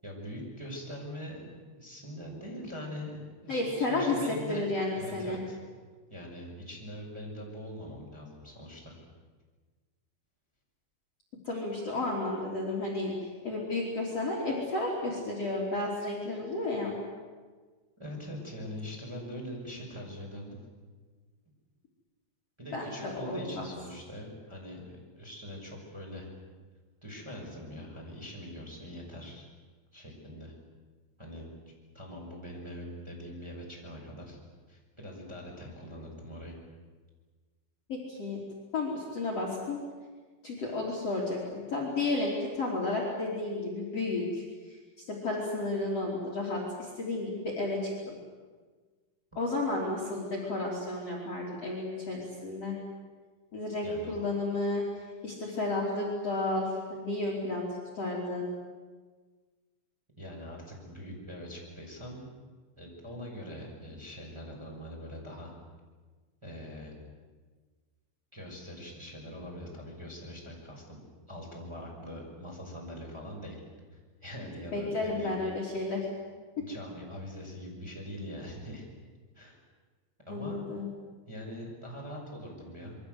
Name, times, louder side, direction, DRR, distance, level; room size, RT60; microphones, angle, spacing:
voice 1, 0.0-4.7 4.9-5.6 6.1-9.0 18.0-20.6 22.6-26.3 27.0-29.5 29.9-30.5 31.2-34.4 34.7-36.6 49.3-49.4 53.8-54.2 60.2-62.3 62.8-65.5 66.4-66.9 68.3-73.6 73.9-75.3 76.6-78.8 79.3-79.6 80.2-80.6 81.3-83.0, equal, 5° right, -2 dB, 5.6 m, -43 dB
voice 2, 3.5-4.2 4.5-5.4 11.4-13.1 13.4-16.9 22.7-23.7 37.9-38.4 38.7-39.8 40.4-44.8 45.1-48.2 49.4-52.8 53.5-54.8 55.2-57.7 57.9-58.5 74.7-76.1 80.3-80.9, left 2 dB, 35° left, -1 dB, 4.0 m, -32 dB
27.0 x 23.5 x 8.0 m, 1.4 s
omnidirectional pair, 5.4 m